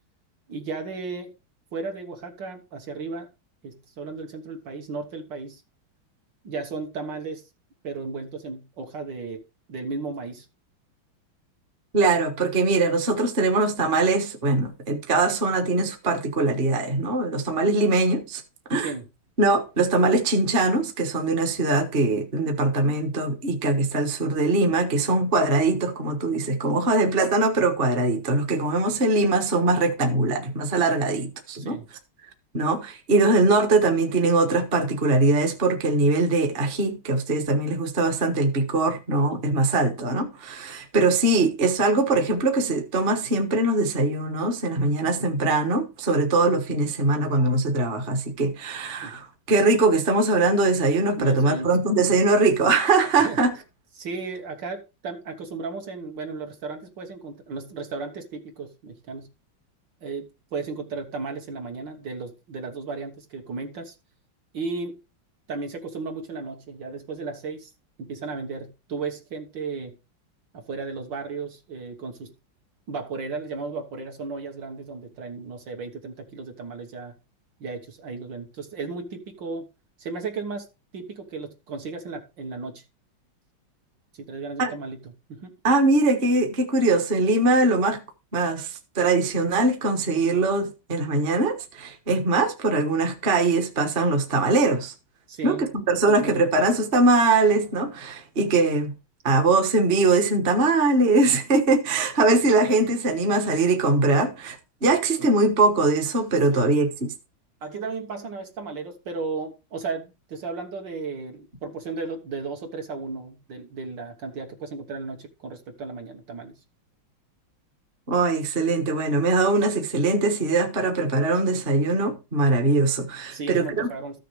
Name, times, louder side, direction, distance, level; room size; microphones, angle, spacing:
voice 1, 0.5-1.3 1.7-3.3 3.6-5.6 6.4-7.4 7.8-9.4 9.7-10.5 18.8-19.1 31.6-31.9 39.3-39.6 49.0-49.2 51.2-51.7 53.2-53.4 54.0-59.3 60.0-63.9 64.5-65.0 65.5-67.7 68.0-70.0 70.5-72.3 72.9-77.1 77.6-79.7 80.0-80.7 80.9-82.8 84.2-85.5 95.3-95.7 96.1-96.4 106.5-106.8 107.6-116.6 123.3-124.2, right 4 dB, 65° right, 2.0 m, -34 dB
voice 2, 11.9-18.4 18.7-18.9 19.4-31.8 32.5-53.5 84.6-84.7 85.6-88.0 88.3-94.9 95.4-98.9 99.2-107.1 118.1-123.9, right 2 dB, 35° right, 1.2 m, -22 dB
14.0 x 6.7 x 3.3 m
omnidirectional pair, 2.3 m